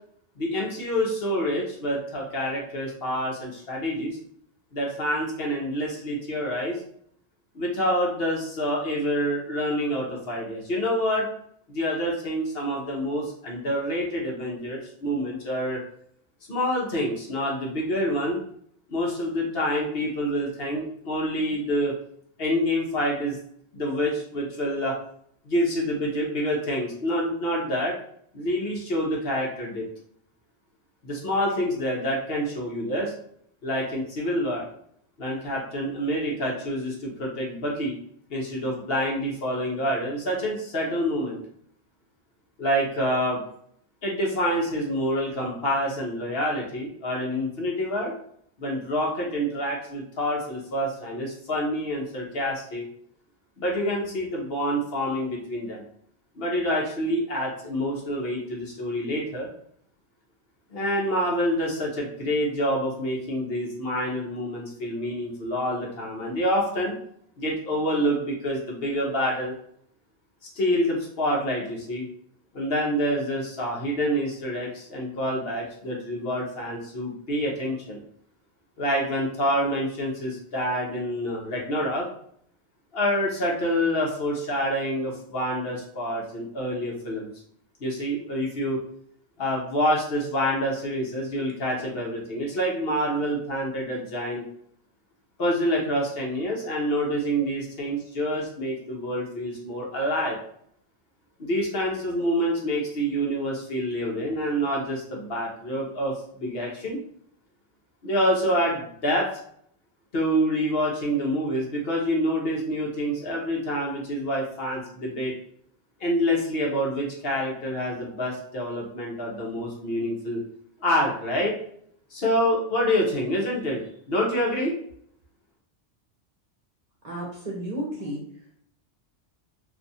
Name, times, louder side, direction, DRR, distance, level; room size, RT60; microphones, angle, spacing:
voice 1, 0.4-4.2 4.7-6.8 7.5-11.3 11.7-15.8 16.5-18.4 18.9-21.9 22.4-23.4 23.7-24.9 25.5-28.0 28.3-29.9 31.0-33.1 33.6-34.7 35.2-38.0 38.3-41.4 42.6-43.4 44.0-48.1 48.6-52.9 53.6-55.8 56.4-59.5 60.7-66.9 67.4-69.5 70.6-72.0 72.5-78.0 78.8-82.1 82.9-87.3 87.8-88.8 89.4-94.4 95.4-100.4 101.4-107.0 108.0-109.3 110.1-115.3 116.0-120.4 120.8-121.5 122.1-123.8 124.1-124.7, equal, 60° left, -2 dB, 1.0 m, -27 dB
voice 2, 127.0-128.2, right 1 dB, 40° right, -3 dB, 0.8 m, -32 dB
2.7 x 2.4 x 4.0 m, 0.66 s
omnidirectional pair, 1.2 m